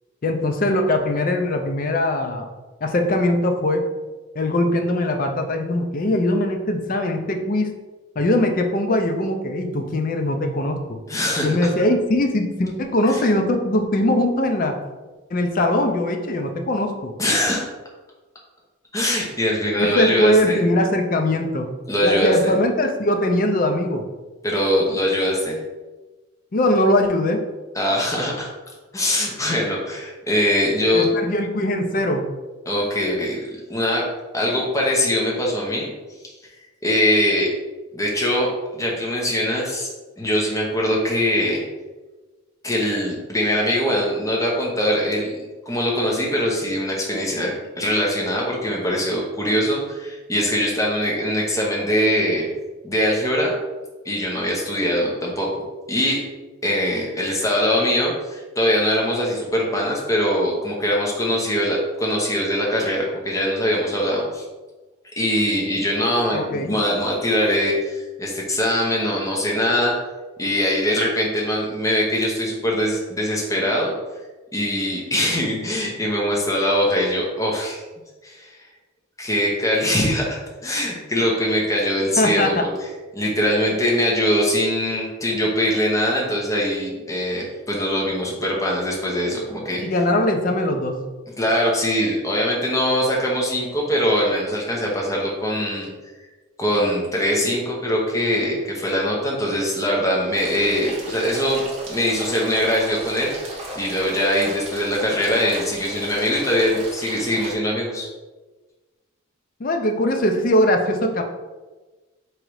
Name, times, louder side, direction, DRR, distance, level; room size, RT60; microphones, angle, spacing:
voice 1, 0.2-2.5 2.8-3.9 4.4-7.7 8.2-11.0 11.4-14.8 15.3-17.1 19.8-21.7 22.0-24.0 26.5-27.4 30.9-32.3 66.3-66.8 82.2-82.7 89.8-91.0 109.6-111.2, left 1 dB, 40° left, 5 dB, 0.5 m, -21 dB
voice 2, 11.1-11.6 13.1-13.2 17.2-17.6 18.9-20.6 21.9-22.5 24.4-25.6 27.7-28.5 28.9-31.1 32.7-33.4 33.7-34.0 34.3-35.9 36.8-37.5 37.9-39.9 40.2-41.6 42.6-45.4 45.7-52.5 52.8-53.5 54.0-55.6 55.9-56.2 56.6-64.4 65.2-69.9 70.4-73.9 74.5-77.8 78.2-78.6 79.2-82.7 83.1-89.8 91.4-95.9 96.6-101.6 101.9-103.3 103.7-108.1, equal, 15° left, -2 dB, 0.8 m, -22 dB
sound 1, 100.3-107.5, right 1 dB, 30° right, 0.9 m, -35 dB
3.7 x 3.1 x 4.6 m, 1.2 s
head